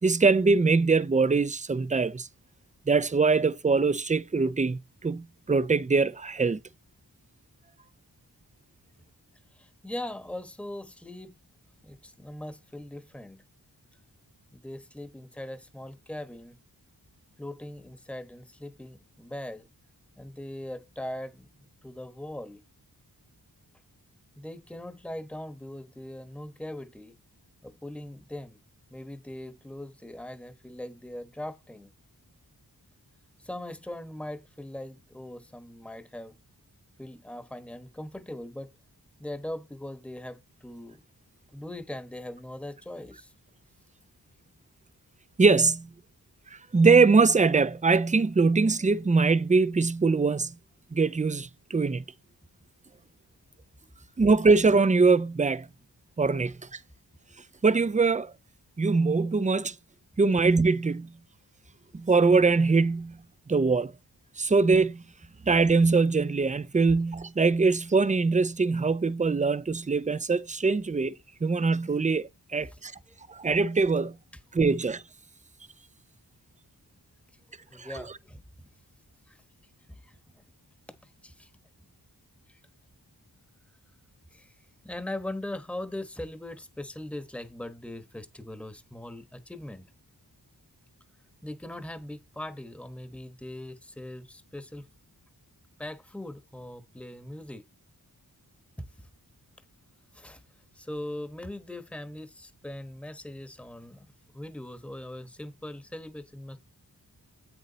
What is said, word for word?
This can be make their bodies sometimes. That's why they follow strict routine to protect their health. Yeah, also sleep, it's must feel different. They sleep inside a small cabin, floating inside a sleeping bag, and they are tied to the wall. They cannot lie down because there are no gravity uh, pulling them. Maybe they close their eyes and feel like they are drafting. Some restaurant might feel like, oh, some might have feel uh, find it uncomfortable, but they adopt because they have to do it and they have no other choice. Yes, they must adapt. I think floating sleep might be peaceful once get used to in it. No pressure on your back or neck. But if uh, you move too much, you might be tripped forward and hit the wall. So they tie themselves gently and feel like it's funny, interesting how people learn to sleep in such strange way. Humans are truly act, adaptable creature. Yeah, and I wonder how they celebrate special days like birthday, festival, or small achievement. They cannot have big parties, or maybe they serve special pack food or play music. So maybe their families spend messages on videos or a simple celebration must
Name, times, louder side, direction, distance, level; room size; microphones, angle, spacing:
voice 1, 0.0-2.3 2.9-6.6 45.4-45.9 46.5-50.5 50.9-52.0 54.2-55.7 56.2-56.8 57.6-58.3 58.8-59.7 60.2-61.1 61.9-63.2 63.5-63.9 64.4-65.0 65.5-71.1 71.4-72.9 73.3-74.1 74.5-75.0 77.8-77.9, right 4 dB, 20° right, 0.5 m, -23 dB
voice 2, 9.5-11.4 11.8-13.4 14.5-16.6 17.4-19.7 20.2-22.6 24.4-27.2 27.6-28.6 28.9-31.9 33.4-36.4 37.0-38.7 39.2-41.0 41.5-43.3 72.6-72.8 73.1-73.2 77.7-78.4 79.3-79.4 79.9-80.4 81.0-81.5 82.5-82.6 84.3-84.5 84.8-89.9 91.4-94.9 95.8-97.6 99.0-99.1 100.1-100.4 100.7-104.1 104.3-106.6, left 1 dB, 5° left, 1.1 m, -40 dB
8.1 x 6.8 x 4.0 m
wide cardioid pair, 65°, 39 cm